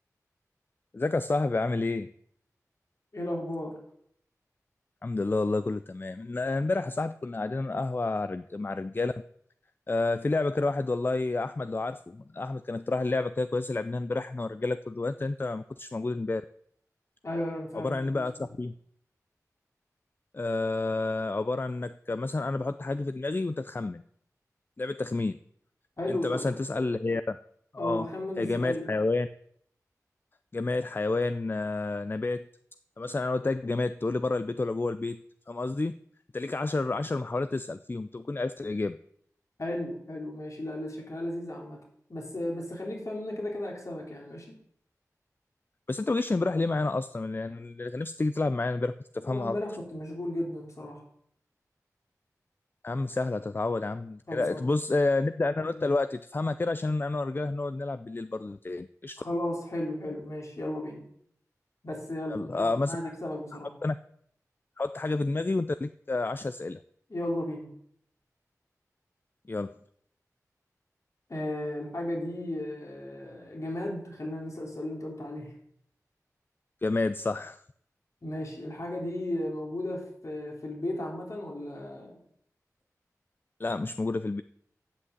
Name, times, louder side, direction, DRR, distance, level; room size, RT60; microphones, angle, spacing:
voice 1, 0.9-2.1 5.0-9.2 9.9-16.4 17.7-18.7 20.3-24.0 24.8-25.3 26.1-27.4 27.7-28.1 28.4-29.3 30.5-32.5 33.0-35.2 35.5-36.0 36.3-39.0 45.9-49.6 52.8-59.2 62.3-63.0 63.8-64.0 64.8-66.8 69.5-69.7 76.8-77.6 83.6-84.4, left 3 dB, 35° left, 12 dB, 0.4 m, -29 dB
voice 2, 3.1-3.7 17.2-18.6 26.0-26.5 26.8-26.9 27.8-28.9 39.6-41.8 42.1-44.5 49.3-51.0 54.3-54.6 59.2-61.0 61.8-63.7 67.1-67.7 71.3-75.5 78.2-82.2, left 1 dB, 55° left, -1 dB, 3.4 m, -35 dB
10.0 x 5.7 x 7.8 m, 0.68 s
wide cardioid pair, 50°, 6 cm